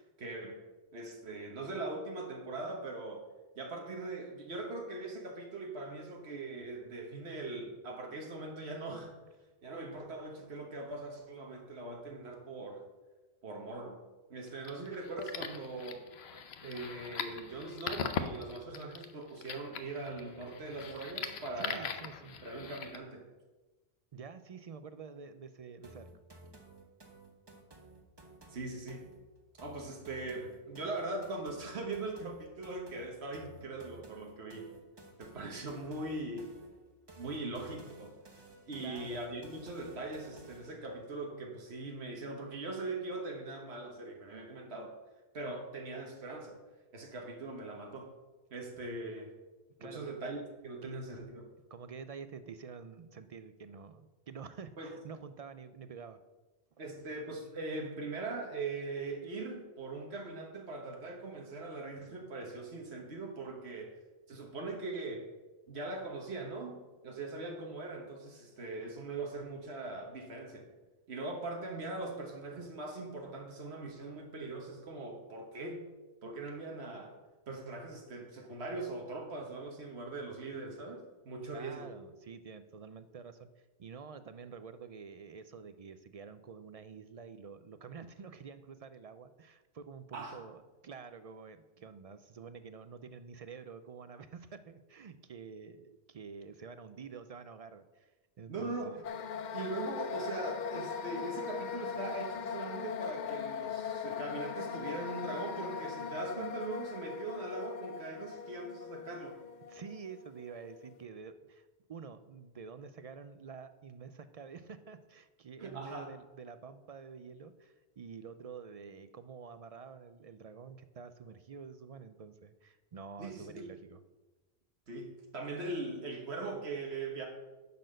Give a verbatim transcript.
que, este, no sé la última temporada, pero ya a partir de, yo recuerdo que vi ese capítulo y para mí es lo que define el, a partir de este momento ya no, ya no me importa mucho qué es lo que va a pasar, solamente la voy a terminar por, por morbo. Este, no sé si recuerdas cuando eh, Jon Snow y los demás personajes propusieron ir al norte de las murallas para traer un caminante. Ya, sí, sí me acuerdo de, de ese, de ese arco. Sí, sí, sí. Oh, pues este, yo la verdad cuando estaba viendo el capítulo que estaba incrédulo por lo que vi, me pareció muy, muy ilógico. Y claro. Había muchos detalles este, en ese capítulo que pues sí me hicieron, porque yo sabía que iba a terminar mal la serie, me lo había comentado, pero tenía esperanza. Ese capítulo me la mató. Este, claro. Muchos detalles que no tenían sentido. ¿Cómo qué detalles te, te hicieron sentir que no, que no, pues, no juntaba ni, ni pegaba? Este, pues, eh, primera, eh, ir por un caminante para tratar de convencer a la reina me pareció sin sentido porque se supone que ya la conocía, ¿no? O sea, ya sabían cómo era, entonces este, eso no iba a hacer mucha diferencia. Y luego aparte enviar a los personajes más importantes a una misión muy peligrosa es como, ¿por qué? ¿Por qué no envían a personajes este, secundarios o tropas o algo así en lugar de los líderes, ¿sabes? Mucho riesgo. Claro, sí, tienes totalmente razón. Y no, también recuerdo que eso de que se quedaron como en una isla y lo, los caminantes no querían cruzar el agua fue como un poco ah. claro, como, ¿qué onda? Se supone que no, no tienen ni cerebro, ¿cómo van a pensar que, que se van a hundir o se van a ahogar? Entonces... No, no, no. Y luego, o sea, este, ese capítulo está hecho solamente para que los caminantes tuvieran un dragón, porque si te das cuenta luego se metieron al agua con cadenas gigantes a sacarlo. Sí, eso te iba a decir que de, uno, ¿de dónde sacaron las inmensas cadenas que en medio de, de la pampa de hielo? Y el otro de cómo amarraban el, el dragón que estaba sumergido, se supone. Entonces, no, sí, súper sí. ilógico. Sí, también el, el cuervo que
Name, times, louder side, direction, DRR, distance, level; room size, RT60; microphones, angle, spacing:
voice 1, 0.2-0.6 0.9-3.2 3.6-9.1 9.6-12.8 13.4-14.0 14.3-16.0 16.6-21.9 22.4-23.2 28.5-29.0 29.6-34.7 35.2-36.5 37.2-38.1 38.7-45.0 45.3-46.6 46.9-48.1 48.5-49.3 49.8-51.5 54.8-54.9 56.8-63.9 64.3-65.3 65.7-70.7 71.1-75.8 76.2-77.1 77.5-81.9 90.1-90.4 98.5-98.9 99.5-109.4 115.6-116.1 123.2-123.6 124.9-127.3, right 2 dB, 85° right, 1 dB, 1.4 m, -41 dB
sound 1, 14.5-23.0, left 7 dB, 80° left, 1.0 m, -41 dB
voice 2, 21.6-22.4 24.1-26.1 38.8-39.2 49.8-50.2 50.8-51.0 51.7-56.2 81.5-83.5 83.8-99.0 109.7-124.0, right 6 dB, 55° right, 11 dB, 0.4 m, -48 dB
sound 2, 25.8-40.9, right 2 dB, 25° right, 1.0 m, -56 dB
sound 3, 99.0-110.9, left 6 dB, 55° left, 0.6 m, -40 dB
10.5 x 4.2 x 6.4 m, 1.2 s
omnidirectional pair, 1.1 m